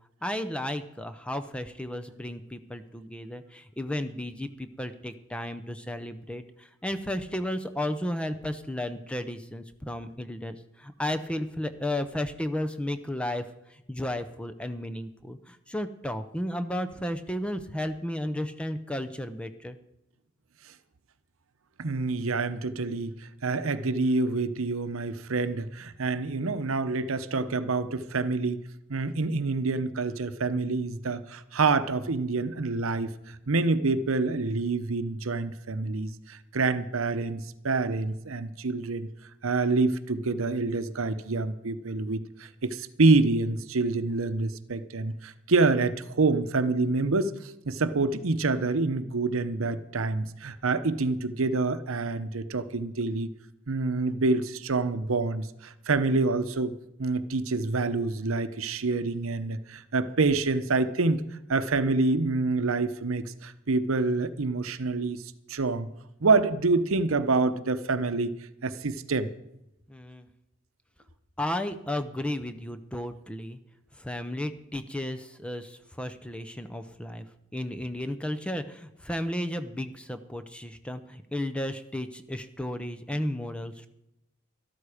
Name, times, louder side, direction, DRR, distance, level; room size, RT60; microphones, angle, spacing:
voice 1, 0.2-19.8 69.9-70.3 71.4-73.6 74.0-77.3 77.5-83.9, left 1 dB, 5° left, 9 dB, 0.6 m, -33 dB
voice 2, 21.8-23.1 23.4-28.6 28.9-39.1 39.4-47.3 47.7-53.3 53.7-56.7 57.0-61.2 61.5-65.2 65.5-65.9 66.2-68.3 68.6-69.3, right 3 dB, 80° right, 12 dB, 0.8 m, -27 dB
13.0 x 12.5 x 5.0 m, 0.86 s
head